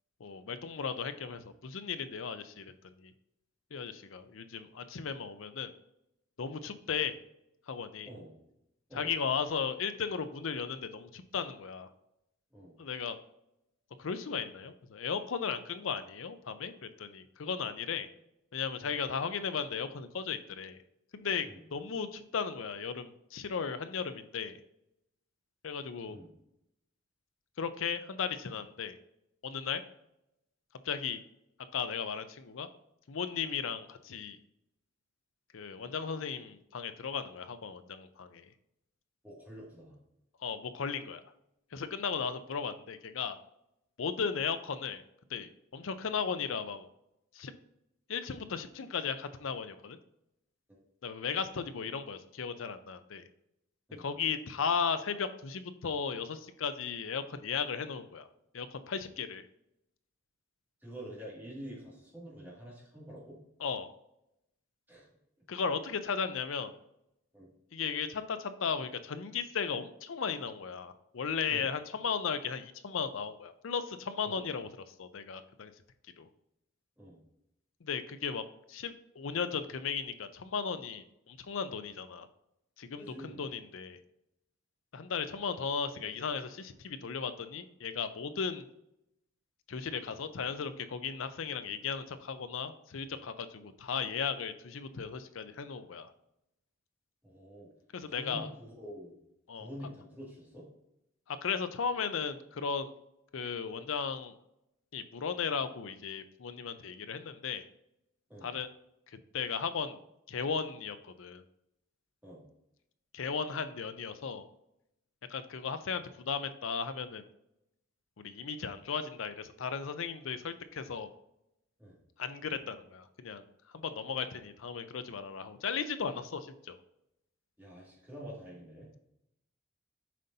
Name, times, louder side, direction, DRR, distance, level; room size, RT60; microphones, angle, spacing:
voice 1, 0.2-2.7 3.0-3.1 3.7-5.7 6.4-7.2 7.7-8.1 8.9-11.9 12.8-13.2 14.0-18.1 18.5-20.8 21.1-24.6 25.6-26.2 27.6-28.9 29.4-29.8 30.8-31.2 31.7-32.7 33.1-34.4 35.5-38.5 40.4-41.2 41.7-43.4 44.0-45.0 45.3-46.9 47.3-47.5 48.1-50.0 51.0-53.3 54.0-58.3 58.5-59.4 63.6-63.9 65.5-66.7 67.7-75.7 76.2-76.3 77.8-78.4 78.7-82.3 82.8-84.0 84.9-88.7 89.7-96.1 97.9-98.5 99.5-99.7 101.3-102.9 103.3-104.3 104.9-107.6 108.4-108.7 109.1-110.0 110.3-111.4 113.1-114.5 115.3-117.2 118.2-121.1 122.2-123.5 123.7-126.8, left 6 dB, 70° left, 11 dB, 0.5 m, -36 dB
voice 2, 39.2-40.0 50.7-50.8 53.9-54.1 60.8-63.4 64.9-65.1 67.3-67.5 71.5-71.7 74.2-74.5 77.0-77.2 83.0-83.5 97.2-97.7 98.0-99.2 99.6-100.7 108.3-108.5 112.2-112.4 121.8-122.0 127.6-128.9, equal, 10° right, -6 dB, 2.4 m, -47 dB
7.5 x 5.3 x 2.8 m, 0.83 s
head